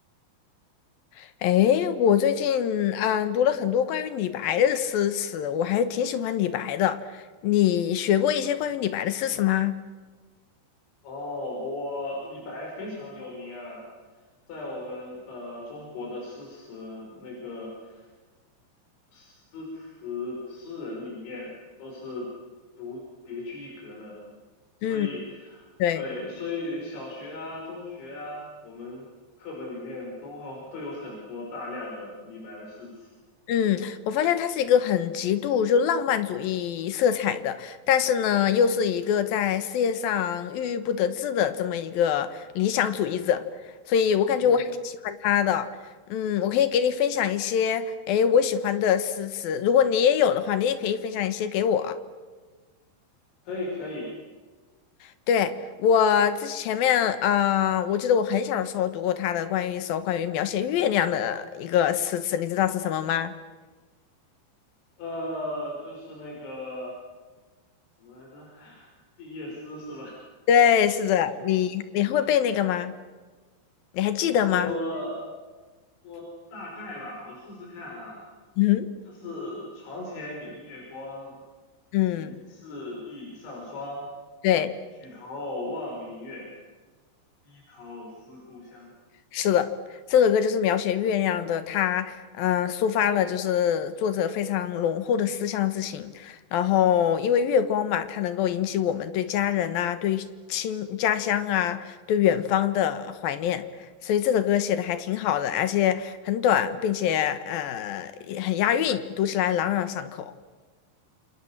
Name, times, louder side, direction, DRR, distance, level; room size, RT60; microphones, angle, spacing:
voice 1, 1.2-9.8 24.8-25.1 25.8-26.0 33.5-43.5 43.9-45.7 46.1-52.0 55.3-63.3 70.5-72.9 73.9-74.7 78.6-78.9 81.9-82.3 84.4-84.7 89.3-89.7 90.1-103.6 104.0-110.3, left 9 dB, 65° left, 12 dB, 2.6 m, -24 dB
voice 2, 11.0-13.9 14.5-18.1 19.1-21.5 21.8-22.3 22.8-24.2 24.8-25.6 25.9-29.0 29.4-33.1 44.4-44.7 53.5-54.1 65.0-66.9 68.0-68.9 69.2-70.2 74.5-75.2 76.0-78.3 79.2-81.3 82.2-84.1 85.0-86.5 87.4-88.9, left 2 dB, 85° left, -2 dB, 8.1 m, -37 dB
29.0 x 28.0 x 7.4 m, 1.3 s
omnidirectional pair, 5.2 m